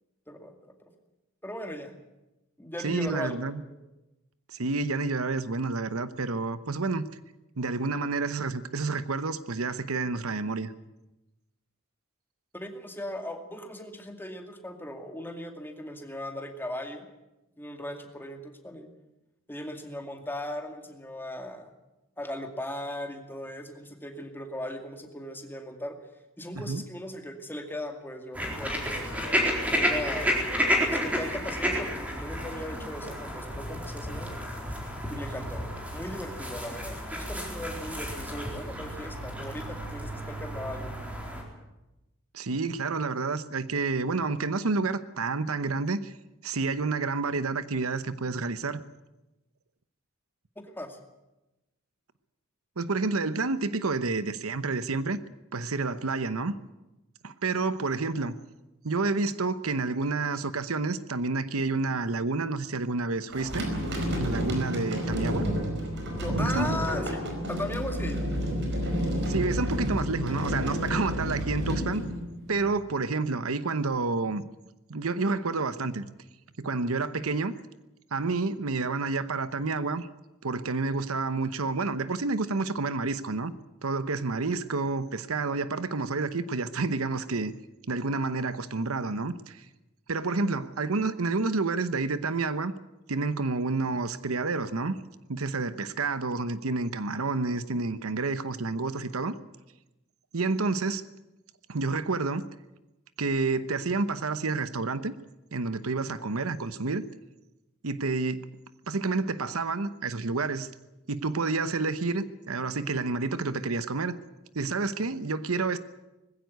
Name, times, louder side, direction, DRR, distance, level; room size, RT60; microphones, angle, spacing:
voice 1, 0.3-0.7 1.4-1.9 2.6-3.4 12.5-17.1 17.6-18.9 19.5-21.7 22.2-26.0 26.4-29.1 29.8-30.5 30.9-34.5 35.1-35.6 35.9-40.9 50.6-51.0 66.2-68.3, left 1 dB, 10° left, 5 dB, 2.3 m, -38 dB
voice 2, 2.8-3.6 4.5-7.1 7.6-10.7 26.5-26.8 42.3-46.1 46.4-48.8 52.8-55.2 55.5-56.5 57.2-58.3 58.8-63.7 64.2-65.5 66.4-66.8 69.3-72.0 72.5-74.5 74.9-76.1 76.6-77.5 78.1-80.1 80.4-83.5 83.8-87.5 87.9-89.6 90.1-92.7 93.1-95.0 95.3-99.4 100.3-101.0 101.7-102.4 103.2-105.1 105.5-107.0 107.8-108.5 108.9-110.7 111.1-114.2 114.5-115.8, right 3 dB, 80° right, 13 dB, 1.0 m, -29 dB
sound 1, 28.3-41.4, equal, 5° right, 4.3 m, -31 dB
sound 2, 63.3-72.8, equal, 55° right, 4.9 m, -30 dB
20.0 x 16.0 x 9.4 m, 0.98 s
head